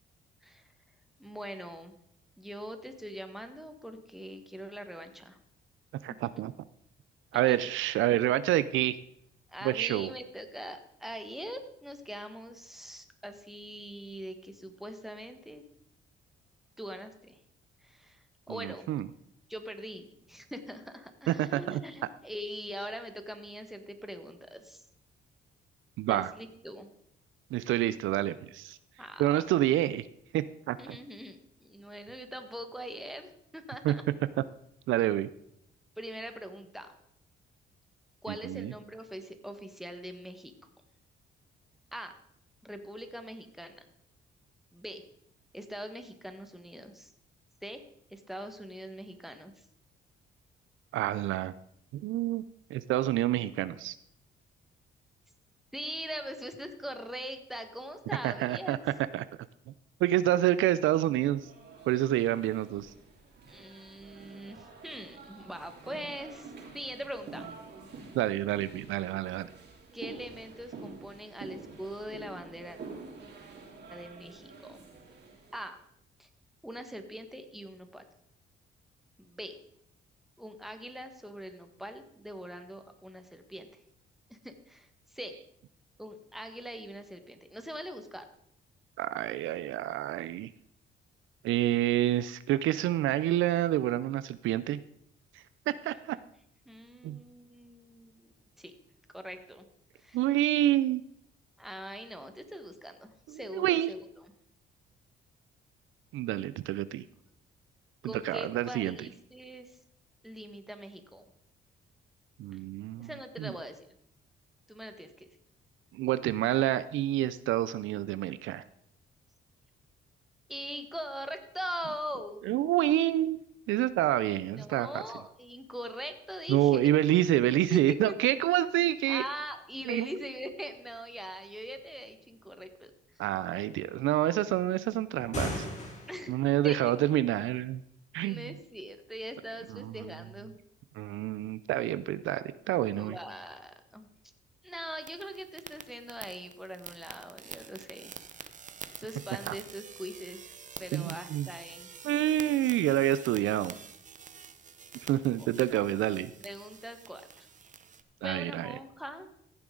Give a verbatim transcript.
Bueno, yo te estoy llamando porque quiero la revancha. A ver, a ver, ¿revancha de qué? A Pues mí me show. toca. Ayer nos quedamos así de que supuestamente tú ganaste. O bueno, Ujú. yo perdí. Y ahora me toca a mí hacerte preguntas. ¿Estás Va, listo? estoy listo, dale pues. Pero no Ah. estudié. Bueno, yo tampoco ayer. Dale, güey. Primera pregunta. ¿Cuál es el Ujú. nombre ofici- oficial de México? A. República Mexicana. B. Estados Mexicanos Unidos. C. Estados Unidos Mexicanos. Ala. Mm. Estados Unidos mexicanos. Sí, la respuesta es correcta. ¿Cómo sabías? Porque está cerca de Estados Unidos. Por eso se llevan bien los dos. Mm, hmm, va, pues. Siguiente pregunta. Dale, dale, pi, dale, dale, dale. ¿Qué elementos componen al escudo de la bandera de México? A. Una serpiente y un nopal. B. Un águila sobre el nopal devorando una serpiente. C. Un águila y una serpiente. No se vale buscar. Ay, ay, ay. Es, creo que es un águila devorando una serpiente. Mm, sí, correcto. Uy, Ay, no, te estás buscando. Seguro, uy. seguro. Dale, te toca a ti. Te ¿Con toca, qué dale el siguiente. países limita México? Esa no te la voy a Mm, decir. Tú me la tienes que decir. Guatemala y Estados Unidos de América. ¡Incorrecto! Uy, eso estaba bien, eso estaba fácil. No, incorrecto No, y dije. Belice, Belice. No, ¿qué? ¿Cómo así? ¿Qué? Ah, y Belice. No, ya, yo ya te había dicho incorrecto. Ay, Dios. No, esas son, esas son trampas. No me has dejado terminar. No es cierto, ya estabas festejando. Mm, mm, está bien, pues dale. Está bueno, güey. Va. No, yo creo que tú estás viendo ahí por algún lado, yo lo sé. Sos fan de estos quizzes, pero hasta bien. Ay, ya lo había estudiado. Te toca, pues, dale. Pregunta cuatro. A Fue ver, una a ver. monja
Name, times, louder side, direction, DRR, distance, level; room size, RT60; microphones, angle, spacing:
voice 1, 1.2-1.9 2.4-5.4 6.2-6.4 7.3-7.6 9.5-15.7 16.8-17.4 17.8-18.9 19.5-24.8 26.1-26.9 29.0-29.2 30.8-34.0 36.0-36.9 38.2-40.5 41.9-42.2 42.6-43.8 44.7-45.0 45.5-47.1 47.6-47.8 48.1-49.6 55.7-58.8 63.5-67.5 69.9-72.8 73.9-74.8 75.5-75.8 76.2-76.3 76.6-78.0 79.2-79.6 80.4-83.7 84.3-85.3 86.0-88.3 96.6-98.7 99.1-99.6 100.0-100.2 101.6-104.3 108.0-109.8 110.2-111.2 113.0-113.8 114.7-115.3 120.5-122.4 124.5-126.8 127.7-128.1 129.1-132.9 136.1-136.4 136.6-136.8 138.2-140.6 142.9-144.1 144.6-148.1 149.0-150.5 150.8-151.9 156.4-157.5 158.2-159.3, equal, ahead, 6 dB, 1.4 m, -42 dB
voice 2, 6.0-6.5 7.3-9.0 9.6-10.1 18.5-19.1 21.3-21.8 26.0-26.3 27.5-28.8 29.2-30.1 30.3-31.0 33.8-34.0 34.9-35.3 38.4-38.7 50.9-51.5 51.9-52.4 52.7-54.0 58.2-59.2 59.7-59.8 60.0-61.5 61.9-62.9 68.1-69.5 89.0-90.5 91.4-94.8 95.7-96.2 97.0-97.2 100.1-101.0 103.3-103.9 106.1-107.1 108.0-109.1 112.4-113.1 113.4-113.5 115.9-118.6 122.5-123.4 123.7-124.9 126.5-129.2 129.9-130.1 133.2-135.7 136.3-137.8 138.1-138.5 139.7-140.1 141.0-143.2 149.5-149.6 150.9-151.5 152.0-153.8 155.1-156.3 158.2-158.7, right 13 dB, 85° right, 15 dB, 0.5 m, -28 dB
sound 1, 61.0-75.7, right 4 dB, 60° right, 3.6 m, -48 dB
sound 2, 135.2-136.5, left 1 dB, 35° left, 2.9 m, -36 dB
sound 3, 145.0-158.0, right 7 dB, 40° right, 0.8 m, -48 dB
15.0 x 7.1 x 3.8 m, 0.74 s
cardioid pair, 90°, 20 cm